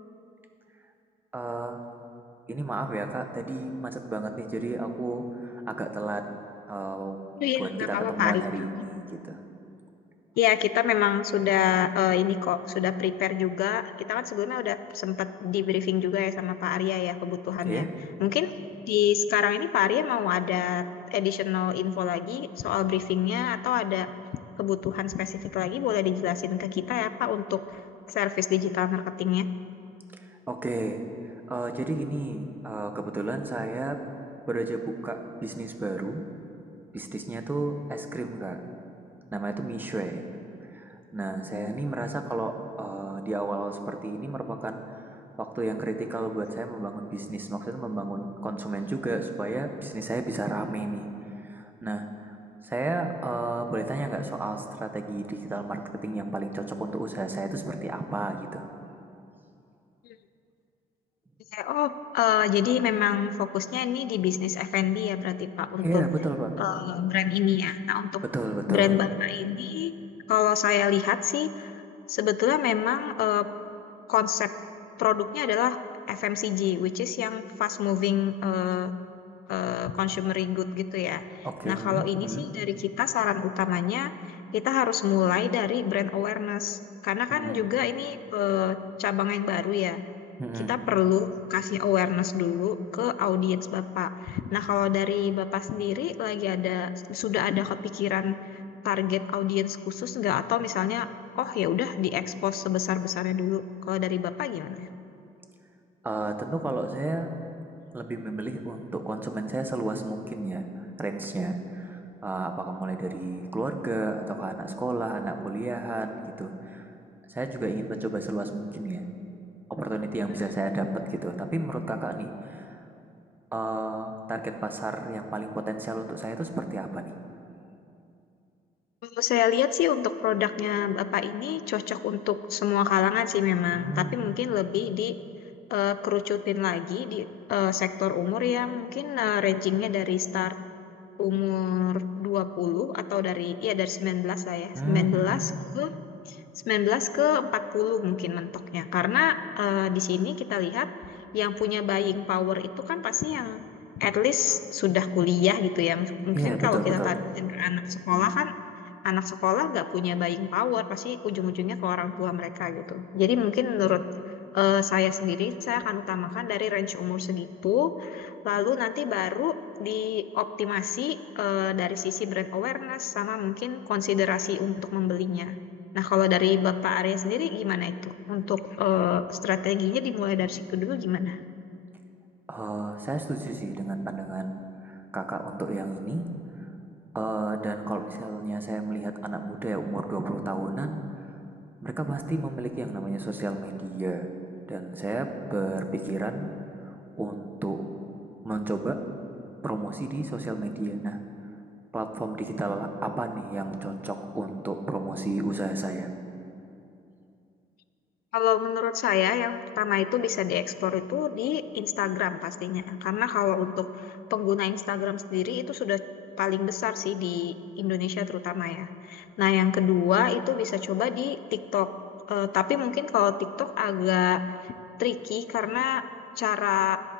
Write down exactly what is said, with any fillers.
Uh, ini maaf ya Kak, tadi macet banget nih, jadi aku agak telat uh, Oh iya, buat nggak kita apa-apa Pak ketemuan hari Arifin. ini gitu. Ya, kita memang sudah uh, ini kok, sudah prepare juga. Kita kan sebelumnya udah sempat di briefing juga ya sama Pak Arya ya kebutuhannya. Okay. Mungkin di sekarang ini Pak Arya mau ada additional info lagi soal briefingnya atau ada kebutuhan spesifik lagi, boleh dijelasin ke kita ya Pak untuk service digital marketingnya. Oke, okay. uh, jadi gini, uh, kebetulan saya baru aja buka bisnis baru. Bisnisnya tuh es krim Kak. Namanya itu Mishwe. Nah, saya ini merasa kalau uh, di awal seperti ini merupakan waktu yang kritikal buat saya membangun bisnis. Maksudnya membangun konsumen juga supaya bisnis saya bisa rame nih. Nah, saya uh, boleh tanya nggak soal strategi digital marketing yang paling cocok untuk usaha saya itu seperti apa gitu? Oh, uh, jadi memang fokusnya ini di bisnis F and B ya berarti Pak untuk yeah, betul, Pak. Uh, brand ini ya. Nah untuk betul, betul. brand Bapak ini, kalau saya lihat sih sebetulnya memang uh, konsep produknya adalah F M C G, which is yang fast moving uh, uh, consumer good gitu ya. Okay. Nah kalau ini hmm. sih dari kita saran utamanya kita harus mulai dari brand awareness karena kan hmm. juga ini uh, cabang yang baru ya. Kita perlu kasih awareness dulu ke audiens Bapak. Nah kalau dari Bapak sendiri lagi ada sudah ada kepikiran target audiens khusus nggak atau misalnya oh ya udah diekspos sebesar-besarnya dulu. Kalau dari Bapak gimana? Uh, tentu kalau saya lebih memilih untuk konsumen saya seluas mungkin ya range-nya. Uh, apakah mulai dari keluarga atau anak sekolah, anak kuliahan gitu. Saya juga ingin mencoba seluas mungkin ya. Opportunity yang bisa saya dapat gitu. Tapi menurut kakak nih uh, target pasar yang paling potensial untuk saya itu seperti apa nih? Saya lihat sih untuk produknya Bapak ini cocok untuk semua kalangan sih memang. Tapi mungkin lebih di uh, kerucutin lagi di uh, sektor umur yang mungkin uh, rangingnya dari start umur dua puluh atau dari ya dari sembilan belas lah ya hmm. sembilan belas ke sembilan belas ke empat puluh mungkin mentoknya karena uh, di sini kita lihat yang punya buying power itu kan pasti yang at least sudah kuliah gitu ya mungkin yeah, kalau betul, kita taruhin ke anak sekolah kan anak sekolah nggak punya buying power pasti ujung-ujungnya ke orang tua mereka gitu jadi mungkin menurut uh, saya sendiri saya akan utamakan dari range umur segitu lalu nanti baru dioptimasi uh, dari sisi brand awareness sama mungkin konsiderasi untuk membelinya. Nah kalau dari Bapak Arya sendiri gimana itu untuk uh, strateginya dimulai dari situ dulu gimana? Uh, saya setuju sih dengan pandangan kakak untuk yang ini uh, dan kalau misalnya saya melihat anak muda ya umur dua puluh tahunan mereka pasti memiliki yang namanya sosial media dan saya berpikiran untuk mencoba promosi di sosial media. Nah platform digital apa nih yang cocok untuk promosi usaha saya? Kalau menurut saya yang pertama itu bisa dieksplor itu di Instagram pastinya. Karena kalau untuk pengguna Instagram sendiri itu sudah paling besar sih di Indonesia terutama ya. Nah yang kedua itu bisa coba di TikTok. Uh, tapi mungkin kalau TikTok agak tricky karena cara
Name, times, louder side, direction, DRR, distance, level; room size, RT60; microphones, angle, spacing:
voice 1, 1.3-1.8 2.5-6.3 6.7-7.2 7.5-9.4 17.6-17.9 30.1-34.0 34.5-36.2 36.9-38.6 39.3-40.2 40.6-51.1 51.4-52.4 52.6-58.7 65.8-66.5 68.3-69.0 81.4-82.5 87.3-87.6 90.4-90.7 106.0-107.3 107.9-116.9 117.3-119.1 119.7-122.8 123.5-127.1 133.7-134.2 144.7-145.5 146.4-146.5 156.3-157.1 158.1-158.4 182.5-186.3 186.6-186.7 187.1-191.0 191.8-194.3 194.7-196.5 196.8-197.8 198.4-199.0 199.6-201.2 201.9-206.1, right 2 dB, 10° right, 6 dB, 0.6 m, -32 dB
voice 2, 7.4-8.7 10.4-17.9 18.2-18.5 18.9-24.1 24.6-27.8 28.1-29.5 41.5-41.7 61.5-66.0 66.6-68.2 68.7-69.9 70.3-71.8 72.1-73.5 74.1-74.5 75.0-75.8 76.1-78.9 79.5-90.0 90.5-101.1 101.4-104.9 129.0-135.1 135.7-140.5 141.2-145.4 145.7-146.0 146.3-146.4 146.7-150.9 151.3-153.6 154.0-158.5 159.0-164.0 164.5-175.6 175.9-181.4 208.3-216.0 216.4-221.9 222.3-226.0 226.4-227.0, left 11 dB, 75° left, 13 dB, 0.4 m, -27 dB
13.0 x 10.5 x 3.7 m, 2.6 s
cardioid pair, 170°, 15 cm